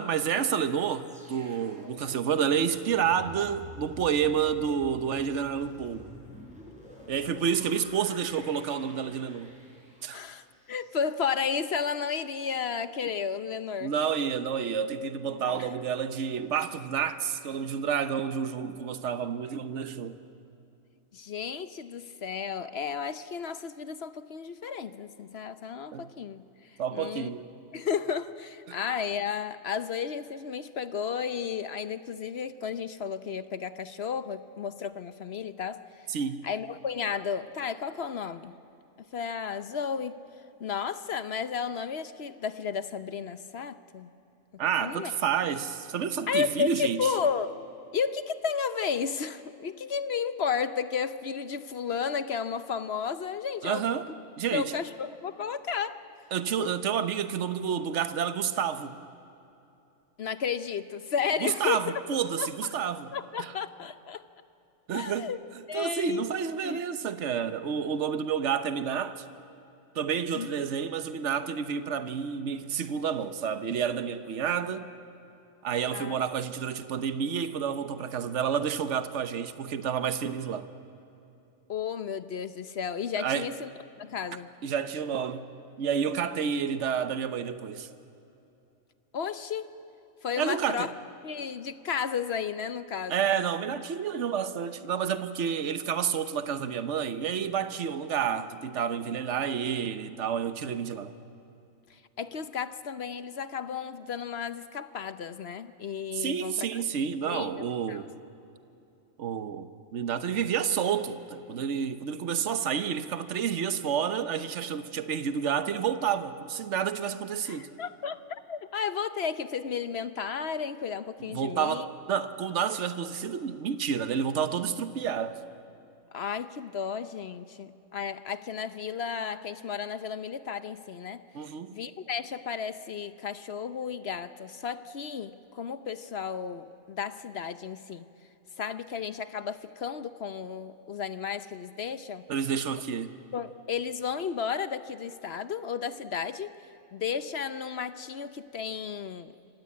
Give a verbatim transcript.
Mas essa Lenore, do, do Castlevania, ela é inspirada no poema do, do Edgar Allan Poe. E aí foi por isso que a minha esposa deixou eu colocar o nome dela de Lenore. Fora isso, ela não iria querer o Lenore. Não ia, não ia. Eu tentei botar o nome dela de Bartugnax, que é o nome de um dragão de um jogo que eu gostava muito e ela não deixou. Gente do céu. É, eu acho que nossas vidas são um pouquinho diferentes, assim, sabe? Só um pouquinho. Só um pouquinho. Ah, e a, a Zoe a gente simplesmente pegou e ainda, inclusive, quando a gente falou que ia pegar cachorro, mostrou pra minha família e tal. Sim. Aí meu cunhado, tá, e qual que é o nome? Eu falei, ah, Zoe. Nossa, mas é o nome, acho que, da filha da Sabrina Sato? Ah, tanto faz. Sabrina Sato tem filho, gente? Tipo, e o que que tem a ver isso? E o que que me importa que é filho de fulana, que é uma famosa? Gente, uh-huh. eu, gente, eu cachorro vou colocar. Eu, tinha, eu tenho uma amiga que o nome do, do gato dela é Gustavo. Não acredito, sério? Gustavo, foda-se, Gustavo. Então assim, não faz diferença, cara. O, o nome do meu gato é Minato. Também de outro desenho, mas o Minato ele veio pra mim meio de segunda mão, sabe? Ele era da minha cunhada, aí ela foi morar com a gente durante a pandemia e quando ela voltou pra casa dela, ela deixou o gato com a gente porque ele tava mais feliz lá. Oh, meu Deus do céu. E já aí, tinha esse nome na casa? Já tinha o nome. E aí eu catei ele da, da minha mãe depois. Oxi, foi eu uma troca de, de casas aí, né, no caso. É, não, o Minatinho me ajudou bastante. Não, mas é porque ele ficava solto na casa da minha mãe, e aí batiam no gato, tentaram envenenar ele e tal, aí eu tirei ele de lá. É que os gatos também, eles acabam dando umas escapadas, né? E sim, sim, sim, não, o, o Minato, ele vivia solto. Quando ele, quando ele começou a sair, ele ficava três dias fora, a gente achando que tinha perdido o gato, e ele voltava, como se nada tivesse acontecido. Ah, eu voltei aqui pra vocês me alimentarem, cuidar um pouquinho voltava, de mim. Não, como nada tivesse acontecido, mentira, né? Ele voltava todo estrupiado. Ai, que dó, gente. Aqui na vila, que a gente mora na vila militar em si, né? Uhum. Vira e mexe aparece cachorro e gato. Só que, como o pessoal da cidade em si sabe que a gente acaba ficando com os animais que eles deixam... Eles deixam aqui. Eles vão embora daqui do estado ou da cidade... Deixa num matinho que tem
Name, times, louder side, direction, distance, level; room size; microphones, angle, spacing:
voice 1, 0.0-6.1 7.1-9.5 10.0-10.2 13.8-20.2 25.9-26.1 26.8-27.5 28.7-28.8 36.1-36.4 44.6-47.1 53.6-54.1 54.4-54.7 56.3-59.0 61.4-63.5 64.9-65.3 65.7-69.2 69.9-74.9 75.6-80.7 83.2-83.5 84.6-85.5 85.8-87.9 90.4-90.9 93.1-101.1 106.1-108.1 109.2-117.7 121.3-125.4 131.3-131.8 142.3-143.1, right 7 dB, 65° right, 1.3 m, -29 dB
sound 1, 1.0-12.1 12.4-12.7, equal, 5° right, 7.4 m, -50 dB
voice 2, 10.1-13.9 15.4-15.7 21.1-27.3 27.7-35.8 36.4-38.6 39.1-40.2 40.6-44.1 44.5-45.1 46.3-47.6 47.9-53.9 54.5-56.0 56.6-56.7 60.2-61.8 62.4-62.5 63.1-64.2 64.9-65.4 65.7-66.2 66.6-66.8 70.3-70.5 75.9-76.2 81.7-84.5 89.1-89.8 90.2-90.9 91.2-93.3 98.3-98.4 101.9-106.8 107.2-108.1 117.4-118.2 118.5-121.9 126.1-131.2 131.7-138.1 138.6-142.2 143.3-146.6 146.9-149.4, left 6 dB, 55° left, 1.0 m, -33 dB
27.5 x 25.0 x 8.6 m
omnidirectional pair, 1.4 m